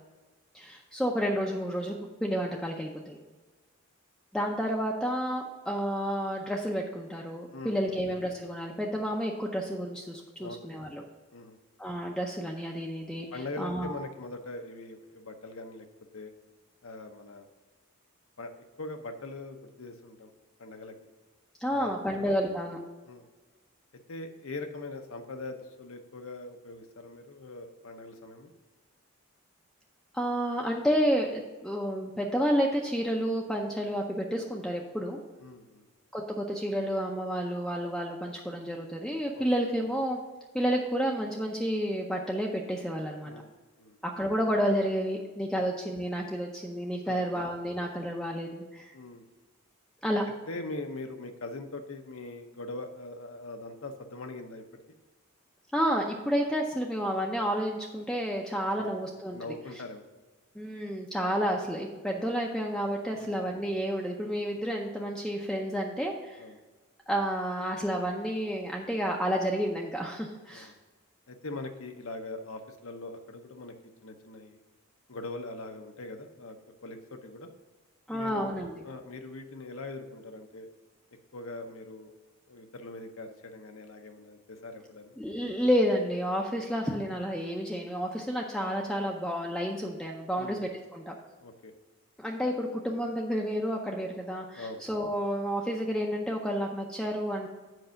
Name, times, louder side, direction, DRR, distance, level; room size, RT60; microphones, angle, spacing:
voice 1, 0.5-3.2 4.3-11.0 11.8-14.0 21.6-22.8 30.1-35.2 36.1-40.2 40.5-43.3 44.0-48.9 50.0-50.2 55.7-59.4 60.5-66.4 67.1-70.7 78.1-78.7 85.2-91.2 92.2-97.5, equal, 5° left, -1 dB, 0.5 m, -30 dB
voice 2, 7.5-8.0 10.4-10.8 11.3-11.6 13.3-15.9 16.1-16.3 16.8-17.5 18.4-20.3 20.6-20.9 21.7-21.9 23.1-23.3 24.1-28.5 35.4-35.8 39.3-39.5 43.2-43.5 43.8-44.0 45.6-45.7 47.0-47.4 48.9-49.3 50.5-54.6 58.8-59.0 59.3-60.0 63.1-63.4 66.4-66.6 70.5-70.7 71.3-73.7 74.0-74.6 75.1-76.6 76.8-77.5 78.1-78.5 78.8-80.7 81.3-82.1 82.5-85.2 90.4-90.6 91.4-91.7 94.5-94.8, left 2 dB, 70° left, 5 dB, 0.8 m, -42 dB
7.8 x 5.3 x 5.8 m, 1.3 s
head